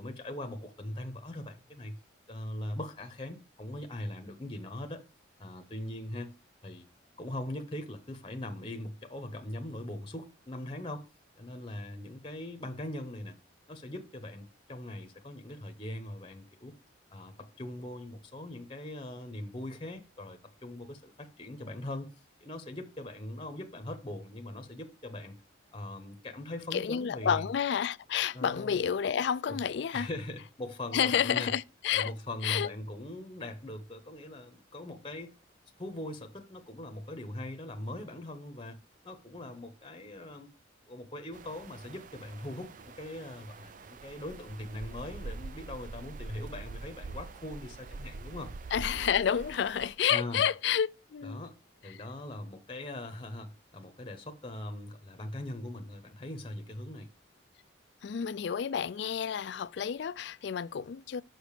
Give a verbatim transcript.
Mới trải qua một cuộc tình tan vỡ thôi bạn, cái này, ờ, là bất khả kháng, hổng có ai làm được cái gì nữa hết á. À, tuy nhiên ha, thì cũng hông nhất thiết là cứ phải nằm yên một chỗ và gặm nhấm nỗi buồn suốt năm tháng đâu. Cho nên là những cái băng cá nhân này nè, nó sẽ giúp cho bạn trong ngày sẽ có những cái thời gian mà bạn, kiểu, ờ, tập trung vô một số những cái, ơ, niềm vui khác, rồi tập trung vô cái sự phát triển cho bản thân. Thì nó sẽ giúp cho bạn nó hông giúp bạn hết buồn, nhưng mà nó sẽ giúp cho bạn, ờm, cảm thấy phấn Kiểu như chấn là, bận vì á hả? ờ, Bận bịu để hông có ừm, nghỉ hả? một phần là bận nè, rồi một phần là bạn cũng đạt được, ờ, có nghĩa là có một cái s thú vui, sở thích nó cũng là một cái điều hay, nó làm mới bản thân và nó cũng là một cái, ơ, một một cái yếu tố mà sẽ giúp cho bạn thu hút những cái, ơ, gọi là, những cái đối tượng tiềm năng mới để biết đâu người ta muốn tìm hiểu bạn vì thấy bạn quá cool thì sao chẳng hạn, đúng hông? À, đúng rồi. Ờ, Ừm. đó, thì đó là một cái, ơ, là một cái đề xuất, ờm, gọi là, băng cá nhân của mình thôi, bạn thấy sao về cái hướng này? Ừm, mình hiểu ý bạn nghe là hợp lý đó, thì mình cũng chưa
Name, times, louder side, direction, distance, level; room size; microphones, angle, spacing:
voice 1, 0.0-1.9 2.3-5.0 5.4-6.3 6.6-6.8 7.2-11.1 11.4-13.4 13.7-16.7 17.1-22.1 22.4-25.3 25.7-27.5 28.3-28.8 29.5-29.6 29.9-31.5 31.9-35.3 35.8-38.8 39.0-40.5 40.9-48.5 50.1-50.4 51.2-51.5 51.8-57.1, left 1 dB, 25° left, 0.8 m, -41 dB
voice 2, 26.7-30.1 30.9-32.1 32.4-32.7 48.7-51.4 51.9-52.0 58.0-61.2, left 8 dB, 60° left, 0.3 m, -30 dB
sound 1, 41.3-49.9, right 3 dB, 40° right, 0.4 m, -44 dB
6.1 x 5.0 x 6.6 m
head